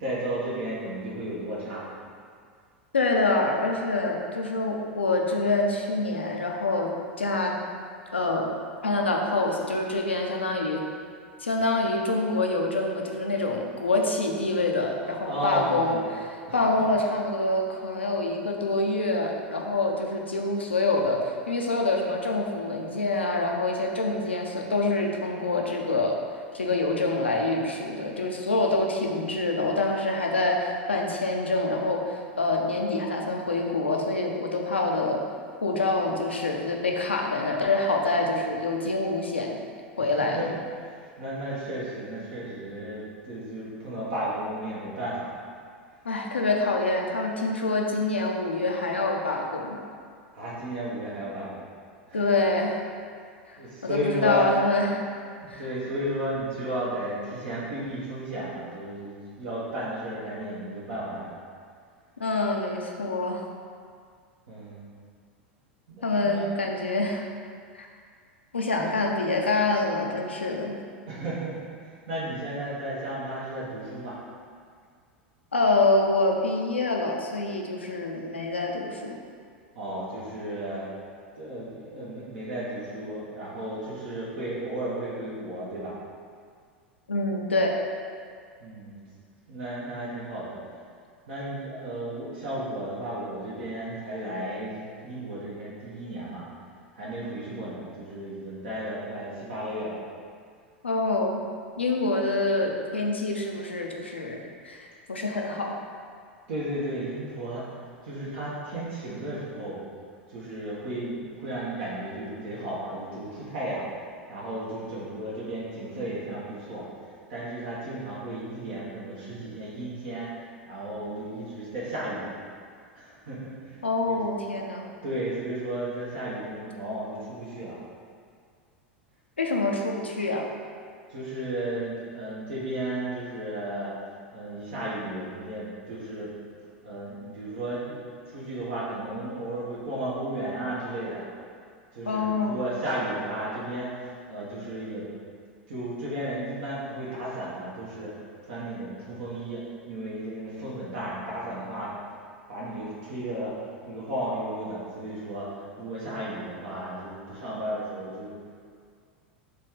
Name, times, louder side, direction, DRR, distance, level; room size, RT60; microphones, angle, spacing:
voice 1, 0.0-1.9 15.0-16.2 16.4-16.9 40.0-45.3 50.3-51.6 52.1-52.3 53.6-61.3 64.5-64.8 65.9-66.8 68.7-69.0 71.1-74.2 79.7-80.9 81.3-85.9 88.6-89.0 89.5-90.6 91.3-96.5 96.9-100.0 106.5-109.8 110.3-113.9 114.3-116.8 117.3-120.3 120.6-122.3 122.9-124.2 125.0-127.8 131.1-133.9 134.3-136.3 136.8-141.2 141.9-145.1 145.7-148.2 148.4-151.9 152.5-153.6 153.8-158.6, right 1 dB, 65° right, -8 dB, 1.1 m, -34 dB
voice 2, 2.9-6.9 7.2-7.6 8.1-8.5 8.8-10.8 11.4-26.2 26.5-35.2 35.6-39.7 40.0-40.5 46.0-49.8 52.1-52.8 53.5-55.0 55.5-55.6 62.2-63.4 66.0-67.3 67.7-67.9 68.5-70.8 75.5-79.2 87.1-87.8 100.8-101.4 101.8-105.8 123.8-124.9 129.4-130.5 142.1-142.6, left 2 dB, 90° left, 1 dB, 0.5 m, -26 dB
4.1 x 3.2 x 3.6 m, 2.1 s
figure-of-eight pair, 85°, 6 cm